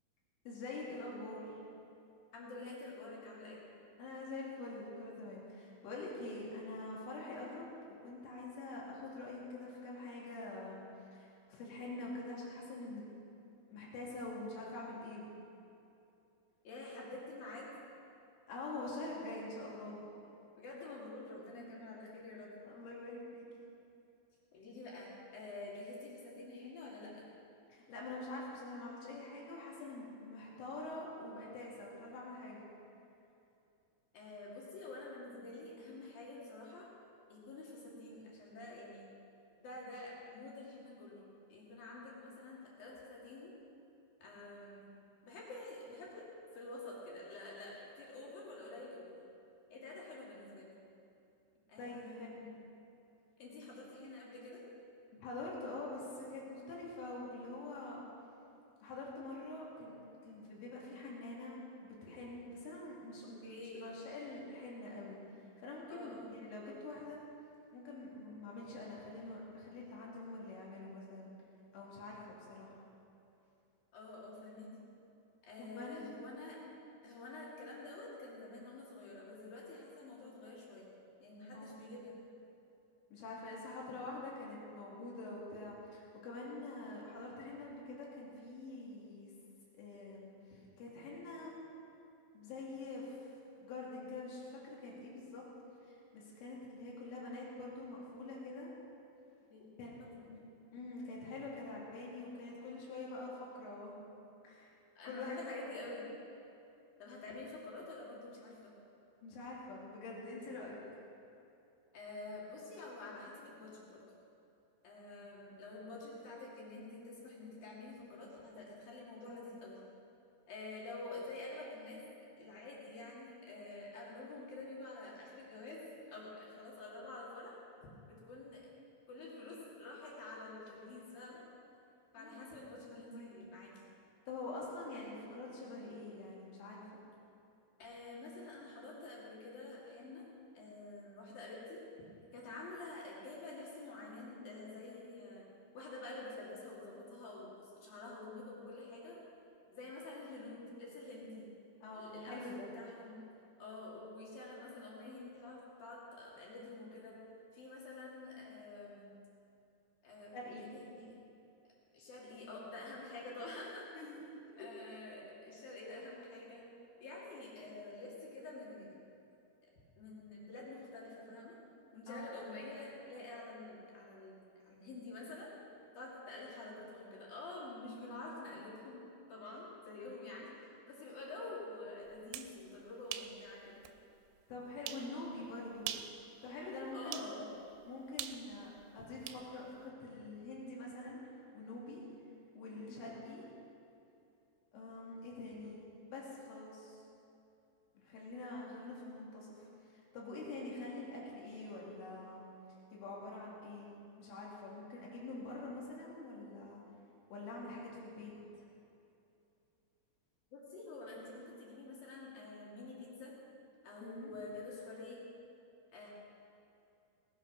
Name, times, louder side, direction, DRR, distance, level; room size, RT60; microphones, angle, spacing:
voice 1, 0.5-1.6 4.0-7.7 8.0-13.0 13.7-15.4 18.5-20.1 21.5-21.7 22.6-23.7 27.7-32.7 51.8-52.3 55.1-58.0 58.8-65.2 65.6-67.2 67.7-71.3 71.7-72.8 75.7-76.2 81.5-81.7 83.1-89.3 89.7-91.5 92.3-93.3 93.6-95.4 95.8-98.7 99.8-99.9 100.3-100.4 100.7-103.9 104.4-104.7 105.0-105.4 106.1-106.2 109.2-110.8 132.2-132.5 132.9-133.3 134.3-137.0 151.8-152.7 160.3-160.7 163.9-164.7 172.1-172.4 184.5-186.0 186.4-187.2 187.9-191.2 191.5-192.0 192.5-193.4 194.7-195.8 196.1-197.0 197.9-202.5 202.9-203.9 204.2-206.8 207.3-208.7 214.0-214.4, left 2 dB, 75° left, -4 dB, 5.1 m, -46 dB
voice 2, 2.3-3.6 16.6-17.7 20.6-22.5 24.5-27.3 34.1-36.9 37.3-39.1 39.6-43.5 44.2-44.9 45.2-46.2 46.5-49.2 49.7-50.8 51.7-52.6 53.4-54.6 63.4-63.9 65.9-66.3 73.9-74.7 75.4-76.6 77.0-80.9 81.2-82.1 99.5-99.7 105.0-106.0 107.0-108.7 111.9-114.0 114.8-119.8 120.5-122.0 122.4-127.6 128.2-128.7 129.1-131.4 132.1-133.7 137.8-140.3 140.6-141.8 142.3-145.4 145.7-149.2 149.7-151.4 151.9-153.2 153.6-157.1 157.5-159.1 160.0-161.2 161.9-163.9 164.6-166.6 167.0-169.0 170.0-171.6 171.9-174.4 174.6-175.5 175.9-180.5 180.9-183.8 186.9-187.5 192.7-193.3 210.5-213.3 213.8-215.2 215.9-216.1, left 2 dB, 50° left, -5 dB, 4.0 m, -48 dB
sound 1, 182.1-182.5 183.1-183.3 183.8-183.9 184.9-185.1 185.8-186.2 187.1-187.3 188.2-189.4, right 11 dB, 85° right, 3.0 m, -42 dB
19.0 x 9.2 x 6.0 m, 2.7 s
omnidirectional pair, 5.8 m